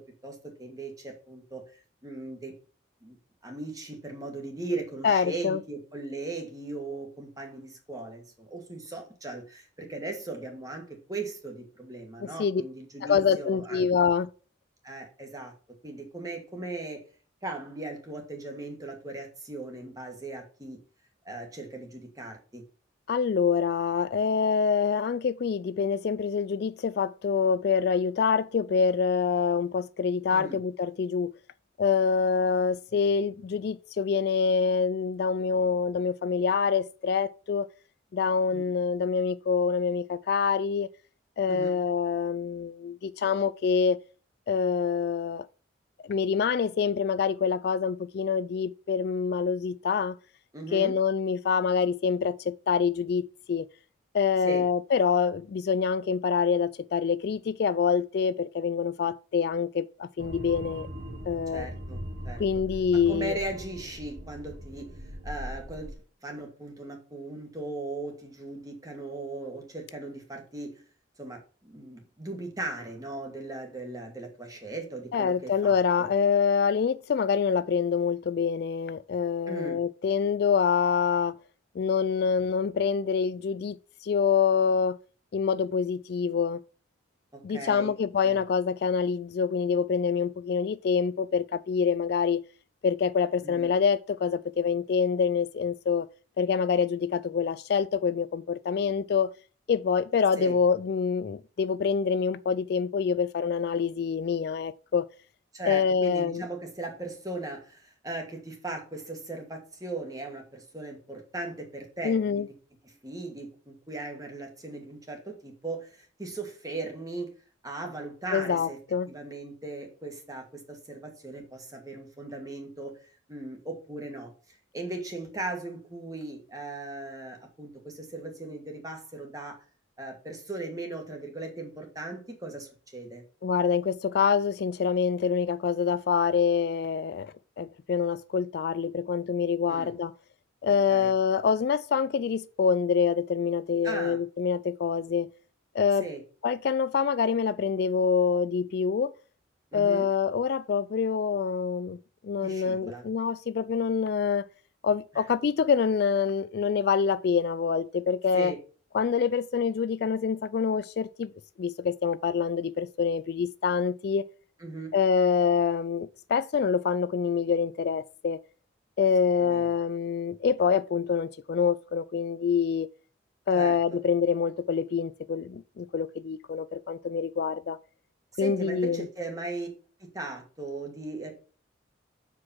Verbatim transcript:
piuttosto che invece appunto, mhmm, dei, mhmm, amici per modo di dire, Certo. conoscenti o colleghi o compagni di scuola insom o sui social, perché adesso abbiamo anche questo di problema, Eh no, sì, di quindi il questa cosa giudizio eh. aggiuntiva. Eh, esatto. Quindi come come cambia il tuo atteggiamento, la tua reazione in base a chi, ehm, cerca di giudicarti? Allora, ehm, anche qui dipende sempre se il giudizio è fatto per aiutarti o per un po' screditarti o Mh. buttarti giù. Uhm, se il giudizio viene, mhmm, da un mio da un mio familiare stretto, da Mh. un da un mio amico una mia amica cari, Mh-mh. ehm, diciamo che, uhm, mi rimane sempre magari quella cosa un pochino di permalosità, che Mh-mh. non mi fa magari sempre accettare i giudizi, Sì. ehm, però bisogna anche imparare ad accettare le critiche a volte, perché vengono fatte anche a fin di bene, uhm, Certo, certo. Ma come quindi reagisci quando ti ehm, quando ti fanno appunto un appunto o ti giudicano o cercano di farti insomma, mhmm, dubitare, no, del del della tua scelta o di quello che hai Certo, allora, fatto? ehm, all'inizio magari non la prendo molto bene, Mh. ehm, tendo a non non prendere il giudizio in modo positivo. Diciamo Okay, che poi è una okay. cosa che analizzo, quindi devo prendermi un pochino di tempo per capire magari perché quella persona me Mh-mh. l'ha detto, cosa poteva intendere, nel senso, perché magari ha giudicato quella scelta o quel mio comportamento e poi però Sì. devo mhmm, devo prendermi un po' di tempo io per fare un'analisi mia, ecco. Certo, quindi Ehm diciamo che se la persona, ehm, che ti fa queste osservazioni è una persona importante per te, quindi Mh-mh. di cui ti fidi, con cui hai una relazione di un certo tipo, ti soffermi a valutare se Esatto. effettivamente questa questa osservazione possa avere un fondamento, mhmm, oppure no. E invece in caso in cui, ehm, appunto queste osservazioni derivassero da, ehm, persone meno, tra virgolette, "importanti", cosa succede? Guarda, in questo caso sinceramente l'unica cosa da fare è proprio non ascoltarli per quanto mi Mh. riguarda. Okay. Ehm, ho smesso anche di rispondere a determinate Ah. determinate cose. Ehm, Sì. qualche anno fa magari me la prendevo di più, uhm, Mh-mh. ora proprio Ti non scivola. no, sì, proprio non ho v ho capito che non non ne vale la pena a volte, perché Sì. quando le persone giudicano senza conoscerti, s visto che stiamo parlando di persone più distanti, Mh-mh. ehm, spesso non lo fanno con il migliore interesse, Assolutamente. ehm, e poi appunto non ci conoscono, quindi, ehm, devo Certo. prendere molto con le pinze quel quello che dicono per quanto mi riguarda. Senti, ma invece Quindi ti è mai pitato di, ehm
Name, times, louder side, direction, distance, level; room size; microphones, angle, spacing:
voice 1, 0.0-2.5 3.0-3.2 3.4-13.9 14.8-15.5 15.8-17.0 17.4-20.8 21.2-22.6 30.3-30.6 38.5-38.7 41.5-41.7 50.5-51.0 54.4-54.7 61.5-62.0 62.2-62.4 62.9-64.9 65.2-65.9 66.2-70.8 71.2-76.1 79.5-79.8 87.3-87.9 88.2-88.4 93.4-93.7 100.4-100.6 105.5-112.4 112.8-117.3 117.6-118.8 119.1-129.6 130.0-133.2 139.7-139.9 140.7-141.1 143.8-144.2 146.0-146.2 149.7-150.1 152.4-153.0 155.1-155.2 158.3-158.6 164.6-164.9 169.4-169.7 173.5-174.0 178.3-179.7 180.0-181.3, right 2 dB, 20° right, 1.7 m, -38 dB
voice 2, 5.0-5.6 12.2-12.6 13.0-14.3 23.1-31.3 31.8-37.7 38.1-40.9 41.4-44.0 44.5-45.4 46.0-50.2 50.7-53.6 54.1-60.9 61.3-61.7 62.4-63.4 75.1-81.4 81.8-85.0 85.3-86.6 87.4-92.4 92.8-96.1 96.4-99.3 99.7-105.1 105.7-106.4 112.0-112.5 118.3-119.1 133.4-140.1 140.6-145.3 145.7-146.1 146.4-149.1 149.7-152.0 152.2-154.5 154.8-158.5 158.9-161.3 161.6-164.2 164.9-168.4 169.0-172.9 173.5-177.8 178.4-179.1, left 6 dB, 55° left, 0.3 m, -26 dB
sound 1, 60.2-65.9, equal, 55° right, 1.9 m, -40 dB
6.3 x 4.8 x 5.6 m
head